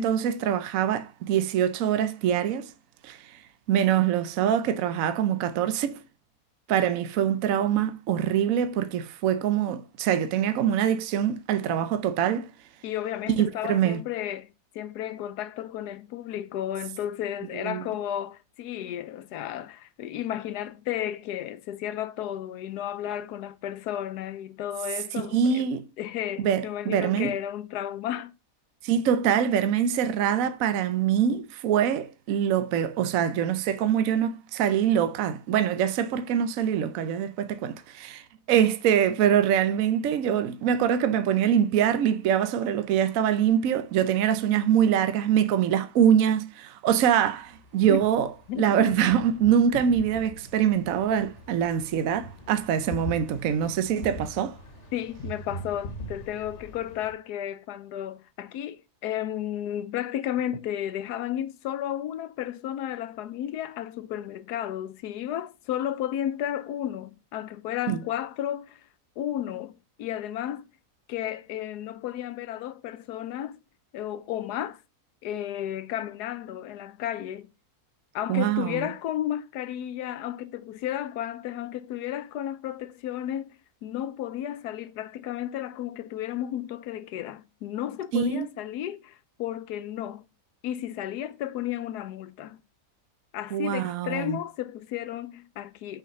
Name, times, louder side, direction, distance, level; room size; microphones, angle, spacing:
voice 1, 0.0-2.7 3.0-3.2 3.7-6.0 6.7-12.5 13.3-14.0 17.6-17.8 25.2-25.9 26.4-27.3 28.8-38.2 38.5-48.3 48.6-54.6 67.9-68.0 78.3-78.9 88.1-88.5 93.5-94.4, right 9 dB, 65° right, 1.1 m, -24 dB
voice 2, 12.8-25.7 26.0-28.3 47.9-48.0 48.5-48.9 54.9-68.9 69.2-70.7 71.1-73.6 73.9-74.8 75.2-77.5 78.1-90.2 90.6-92.6 93.3-96.0, left 11 dB, 85° left, 1.2 m, -33 dB
sound 1, 47.2-57.1, left 1 dB, 50° left, 1.3 m, -42 dB
5.7 x 4.9 x 5.7 m
omnidirectional pair, 1.7 m